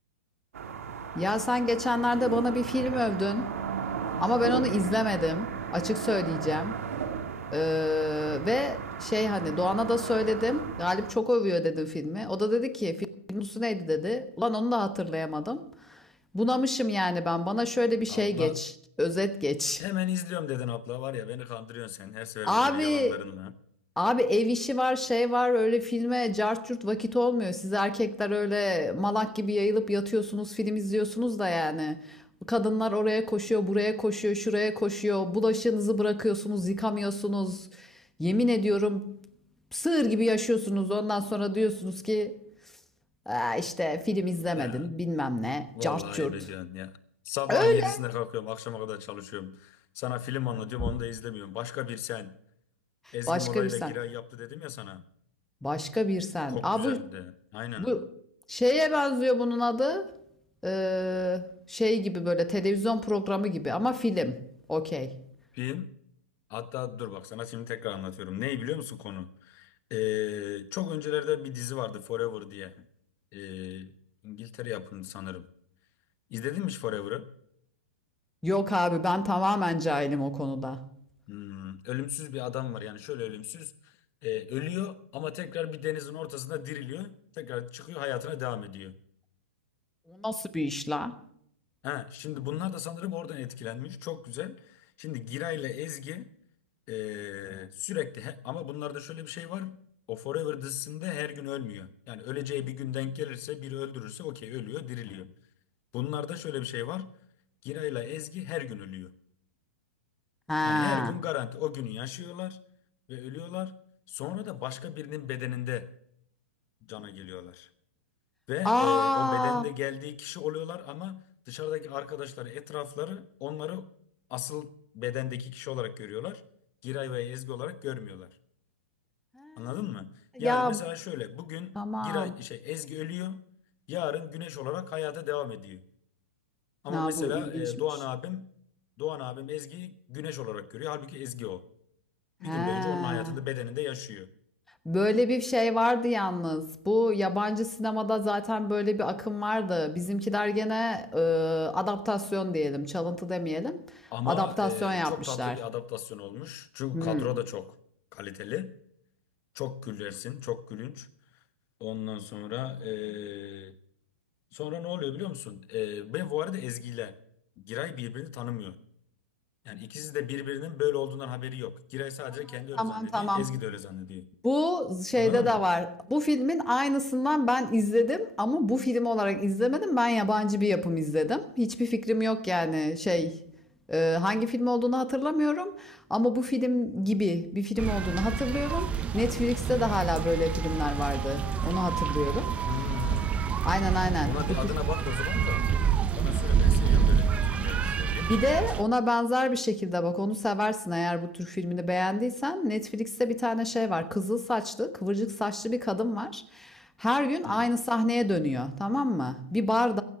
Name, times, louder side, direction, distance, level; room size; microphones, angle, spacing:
sound 1, 0.5-11.1, right 7 dB, 80° right, 2.0 m, -34 dB
voice 1, 1.1-3.5 4.2-6.8 7.5-16.1 16.3-18.7 19.0-19.8 22.5-23.2 24.0-39.2 39.7-42.4 43.3-46.3 47.5-48.0 50.8-50.9 53.1-53.9 55.6-57.0 57.8-58.1 58.5-60.1 60.6-64.4 64.7-65.2 78.4-80.9 90.1-91.1 110.5-111.1 118.6-119.7 129.4-129.7 130.4-130.8 131.7-132.3 136.9-137.7 142.4-143.3 144.8-154.0 154.2-155.6 156.9-157.3 172.8-173.5 174.4-183.4 183.9-192.5 193.6-194.3 198.2-210.0, left 1 dB, 5° left, 1.1 m, -27 dB
voice 2, 18.1-18.5 19.8-23.5 44.5-44.8 45.7-47.0 47.2-52.4 53.1-55.0 56.5-57.9 65.5-65.9 66.5-72.9 73.3-73.9 74.2-75.5 76.3-77.3 81.3-83.9 84.2-89.0 91.8-96.3 96.9-99.8 100.1-105.3 105.9-107.1 107.6-109.1 110.6-112.6 113.1-113.8 114.1-115.9 116.9-117.7 118.5-123.9 124.3-126.4 126.8-128.3 129.6-130.1 130.4-133.4 133.9-135.8 136.8-138.5 139.0-141.6 142.4-144.3 154.1-157.7 158.1-158.7 159.5-161.1 161.8-163.8 164.5-167.2 167.6-168.8 169.6-174.3 175.2-175.6 192.7-193.3 194.2-195.6 196.2-198.3 207.4-207.7, left 13 dB, 35° left, 1.1 m, -35 dB
sound 2, 187.8-198.8, right 7 dB, 15° right, 0.6 m, -27 dB
15.5 x 15.5 x 3.4 m
hypercardioid pair, 135°, 8 cm